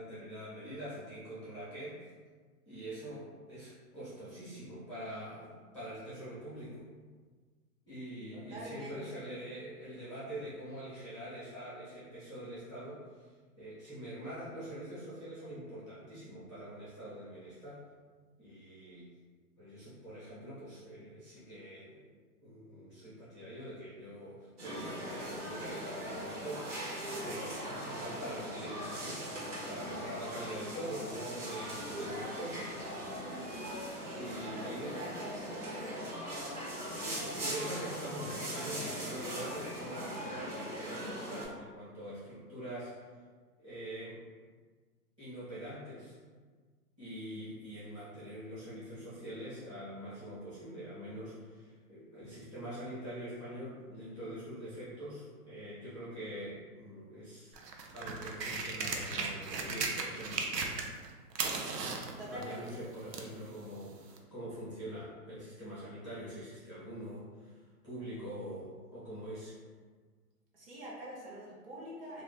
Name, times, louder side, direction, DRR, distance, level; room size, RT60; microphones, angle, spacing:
voice 1, 0.0-2.0 2.7-6.9 7.9-13.3 13.6-17.8 18.4-19.1 19.6-26.7 27.2-29.3 29.5-32.8 34.1-35.0 35.3-35.4 36.6-42.9 43.6-44.2 45.2-46.2 47.0-57.6 57.9-60.5 62.2-69.6, right 1 dB, 20° left, -12 dB, 0.4 m, -44 dB
voice 2, 8.3-9.1 34.0-35.8 62.2-62.8 70.5-72.2, right 1 dB, 35° right, -6 dB, 0.8 m, -45 dB
sound 1, 24.6-41.5, equal, 70° right, 1.2 m, -40 dB
sound 2, 57.5-61.1 61.3-63.4 64.2-64.3, right 4 dB, 85° right, 0.6 m, -36 dB
2.4 x 2.1 x 3.1 m, 1.5 s
hypercardioid pair, 145°, 48 cm